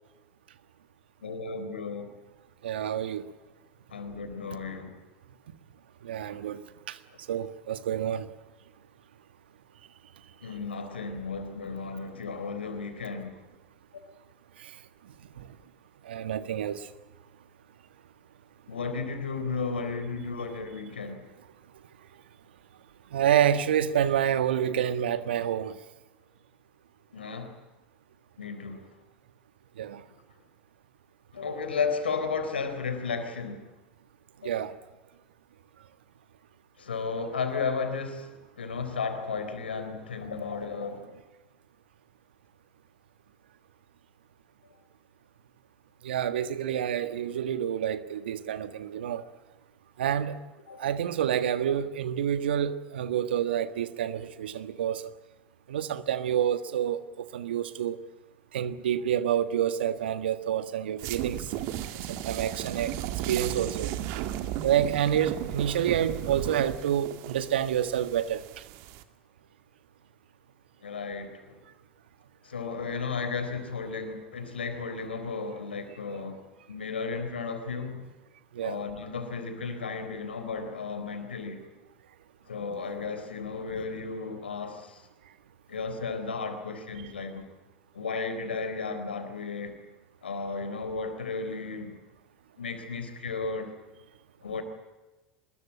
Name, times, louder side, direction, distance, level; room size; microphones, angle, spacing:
voice 1, 1.2-2.1 3.9-4.9 10.4-13.3 13.9-14.0 18.7-21.2 27.1-27.5 28.4-28.8 31.3-33.6 34.4-34.6 36.8-38.3 38.6-41.1 50.7-50.8 70.8-71.6 72.4-76.4 76.7-78.0 78.6-81.6 82.5-85.0 85.7-87.4 87.9-89.7 90.2-92.0 92.6-93.7 94.4-94.6, left 4 dB, 85° left, 3.9 m, -34 dB
voice 2, 2.6-3.2 6.0-6.6 6.9-7.0 7.3-8.3 14.6-14.7 15.4-15.5 16.0-16.9 23.1-25.7 29.8-30.0 34.4-34.7 46.0-49.3 50.0-50.3 50.8-55.1 55.7-58.0 58.5-61.5 62.1-62.9 63.3-63.9 64.6-68.6 78.5-78.8, right 10 dB, 80° right, 1.5 m, -28 dB
sound 1, 61.0-69.0, right 12 dB, 60° right, 2.1 m, -35 dB
24.5 x 21.5 x 9.0 m
hypercardioid pair, 75°, 6 cm